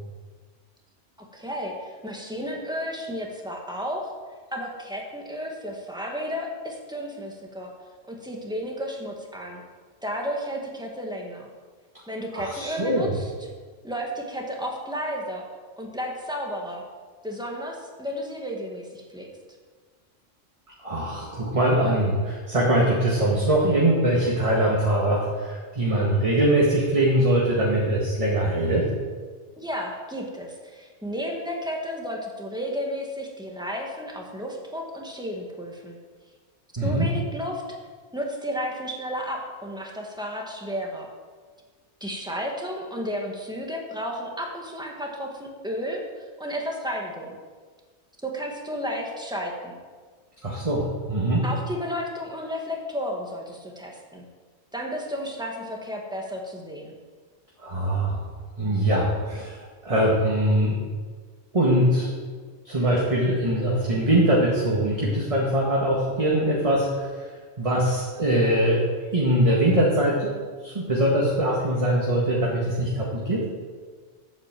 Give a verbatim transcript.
Okay, Maschinenöl schmiert zwar auch, aber Kettenöl für Fahrräder ist dünnflüssiger und zieht weniger Schmutz an. Dadurch hält die Kette länger. Wenn du Ach Kettenöl so. benutzt, läuft die Kette oft leiser und bleibt sauberer, besonders wenn du sie regelmäßig pflegst. Ach, guck mal an. Sag mal, gibt es sonst noch irgendwelche Teile am Fahrrad, die man regelmäßig pflegen sollte, damit es länger hält? Ja, gibt es. Neben der Kette solltest du regelmäßig die Reifen auf Luftdruck und Schäden prüfen. Zu Mhm. wenig Luft nutzt die Reifen schneller ab und macht das Fahrrad schwerer. Die Schaltung und deren Züge brauchen ab und zu ein paar Tropfen Öl und etwas Reinigung. So kannst du leicht schalten. Ach so. Auch Mhm. die Beleuchtung und Reflektoren solltest du testen. Dann bist du im Straßenverkehr besser zu sehen. Ah, ja. Ähm, und zum Beispiel in, auf den Winter bezogen, gibt es beim Fahrrad auch irgendetwas, was äh, in der Winterzeit zu- besonders zu beachten sein sollte, damit es nicht kaputt geht?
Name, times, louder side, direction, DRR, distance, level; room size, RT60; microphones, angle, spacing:
voice 1, 1.2-4.1 4.5-7.7 8.1-9.6 10.0-11.5 12.1-13.5 13.8-15.4 15.8-16.8 17.2-19.3 29.6-36.0 36.8-37.6 38.1-41.1 42.0-47.4 48.2-49.7 51.4-54.2 54.7-56.9, equal, 5° right, 0 dB, 1.7 m, -32 dB
voice 2, 12.3-13.1 20.8-28.9 36.8-37.1 50.4-51.4 57.6-58.2 58.6-59.6 59.8-60.8 61.5-62.1 62.6-67.1 67.6-68.9 69.1-70.3 70.6-73.4, right 1 dB, 25° right, -4 dB, 1.7 m, -22 dB
8.6 x 8.4 x 7.6 m, 1.5 s
omnidirectional pair, 1.3 m